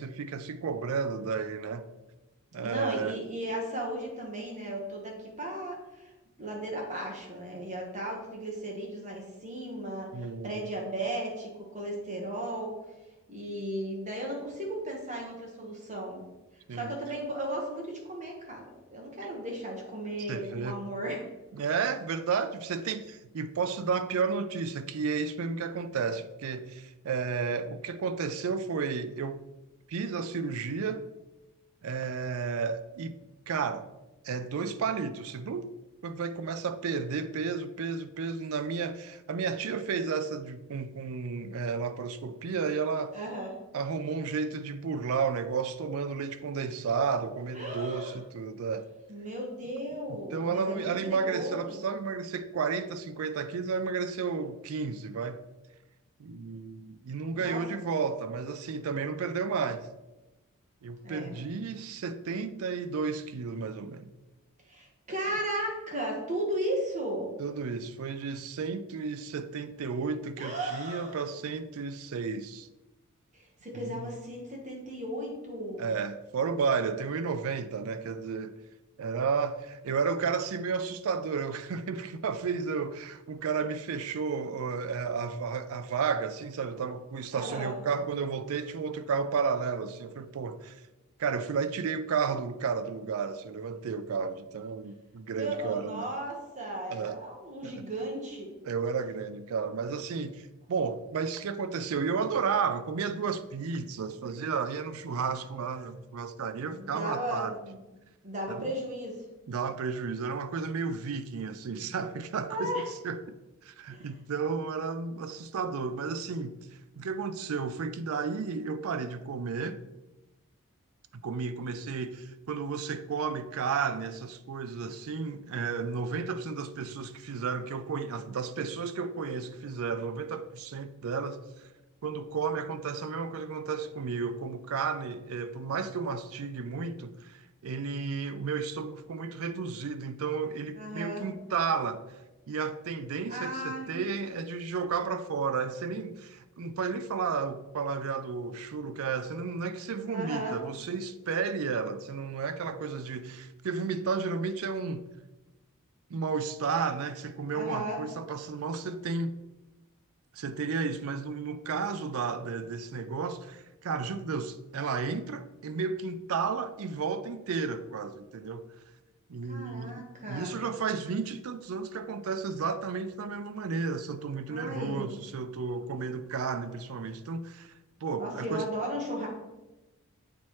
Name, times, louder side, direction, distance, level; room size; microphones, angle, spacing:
voice 1, 0.0-1.9 2.5-3.2 10.1-10.7 16.7-16.9 20.3-20.8 21.5-29.4 29.9-31.1 31.8-33.1 33.5-33.9 34.2-35.7 36.0-43.2 43.7-48.9 50.1-55.4 56.2-59.9 60.8-64.1 67.4-72.7 73.7-74.2 75.8-78.5 79.0-90.8 91.2-96.1 96.9-97.2 97.6-97.8 98.7-100.4 100.7-107.6 108.5-108.7 109.5-112.7 113.0-113.3 113.6-116.6 117.0-119.8 121.1-131.4 132.0-142.0 142.5-155.1 156.1-159.3 160.3-168.7 169.3-177.7 178.0-178.6, right 5 dB, 75° right, 0.4 m, -32 dB
voice 2, 2.6-6.1 6.4-12.8 13.3-16.2 16.7-18.6 18.9-21.2 43.1-43.5 47.5-48.2 49.1-51.8 57.3-57.9 61.0-61.4 64.7-67.3 70.4-71.2 73.3-75.9 87.3-87.7 95.3-98.5 106.7-107.8 108.2-109.2 112.5-112.9 113.9-114.1 140.7-141.3 143.3-143.9 150.1-150.6 157.5-158.0 169.5-170.6 174.5-175.1 178.2-179.3, right 1 dB, 35° right, 1.3 m, -35 dB
7.8 x 4.2 x 3.1 m
head